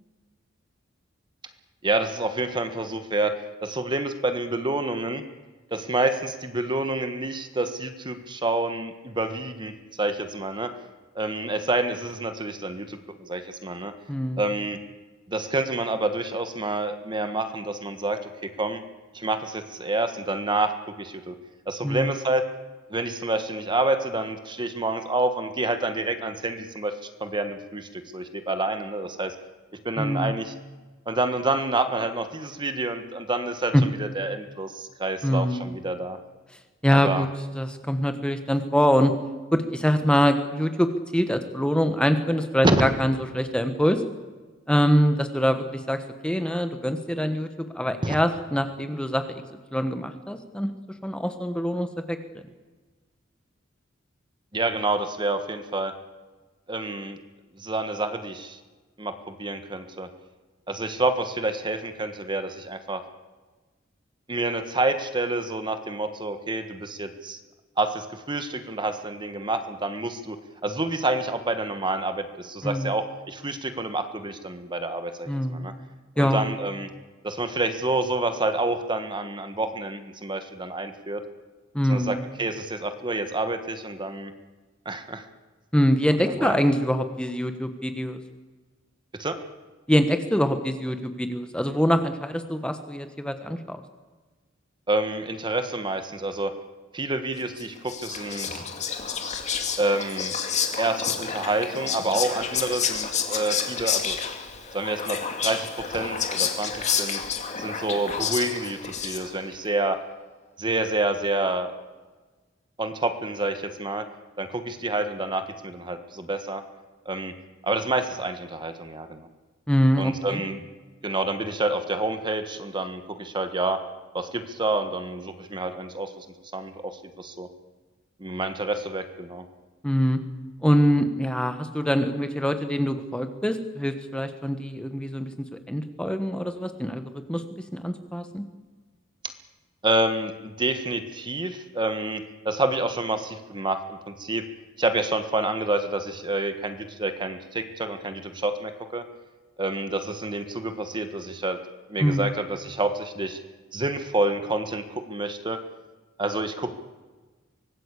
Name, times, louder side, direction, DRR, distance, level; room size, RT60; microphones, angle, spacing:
voice 1, 1.8-3.3 3.6-5.2 5.7-9.7 10.0-10.7 11.1-13.9 14.4-14.8 15.3-18.8 19.1-21.3 21.7-22.4 22.9-26.9 27.2-29.3 29.8-30.5 31.1-36.2 37.0-37.2 42.6-42.9 48.0-48.2 54.5-55.9 56.7-57.2 57.6-58.6 59.0-60.1 60.7-63.0 64.3-67.4 67.8-70.4 70.6-75.7 76.2-76.9 77.2-81.2 81.9-84.3 84.8-85.2 86.4-86.6 89.2-89.4 94.9-96.5 96.9-98.6 99.8-100.3 100.8-104.2 104.7-107.2 107.6-110.0 110.6-111.7 112.8-114.0 114.4-116.6 117.0-117.3 117.6-119.3 120.0-120.6 121.0-123.8 124.1-126.2 126.5-126.9 127.2-127.5 128.2-129.4 139.8-143.8 144.1-144.4 144.8-149.0 149.6-151.6 151.9-153.4 153.7-155.6 156.2-156.7, right 2 dB, 25° right, 9 dB, 1.5 m, -28 dB
voice 2, 14.1-14.4 21.8-22.1 30.0-30.3 33.7-33.8 35.2-35.7 36.8-37.3 37.5-39.1 39.5-44.0 44.7-49.4 49.7-50.7 51.0-52.4 72.6-72.9 75.3-75.7 76.2-76.5 81.7-82.1 85.7-88.2 89.9-93.8 119.7-120.4 129.8-130.2 130.6-137.4 137.7-138.4 152.0-152.3, equal, 5° left, 8 dB, 1.4 m, -24 dB
Whispering, 97.6-109.5, left 6 dB, 35° left, 2.4 m, -29 dB
24.5 x 18.5 x 8.4 m, 1.3 s
head